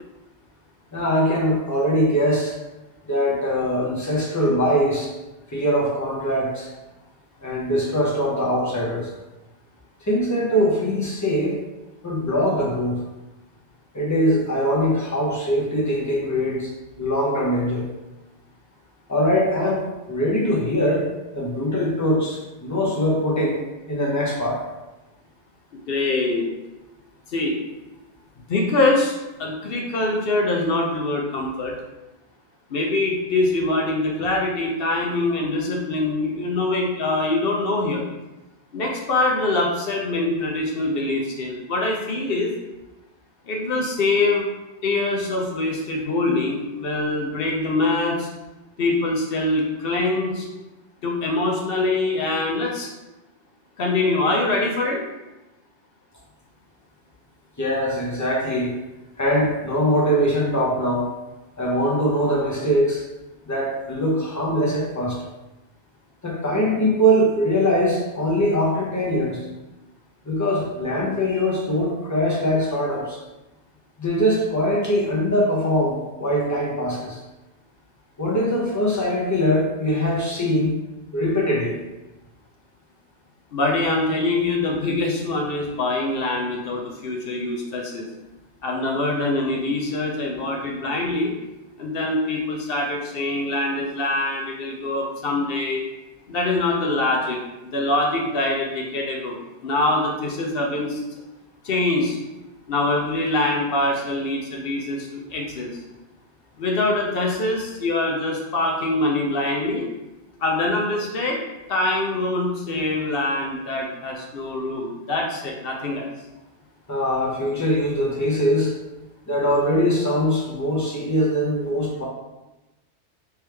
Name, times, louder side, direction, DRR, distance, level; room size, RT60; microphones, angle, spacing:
voice 1, 0.9-2.5 3.1-5.1 5.5-6.7 7.4-9.1 10.0-11.5 12.0-13.0 13.9-16.7 17.0-17.9 19.1-21.1 21.3-23.6 23.9-24.7 57.6-58.7 59.2-61.1 61.6-63.0 63.5-65.2 66.2-69.5 70.2-73.2 74.0-77.2 78.2-80.8 81.1-81.8 116.9-118.7 119.2-122.1, equal, 20° left, -3 dB, 0.7 m, -22 dB
voice 2, 25.7-26.5 27.3-27.6 28.5-31.8 32.7-38.0 38.7-42.5 43.5-44.5 44.8-48.3 48.8-50.5 51.0-52.9 53.8-55.0 83.5-88.1 88.6-91.3 91.8-95.8 96.3-101.0 101.6-102.2 102.7-105.7 106.6-109.9 110.4-111.4 111.7-116.1, left 2 dB, 60° left, 0 dB, 0.8 m, -24 dB
3.4 x 3.1 x 3.3 m, 1.0 s
omnidirectional pair, 1.2 m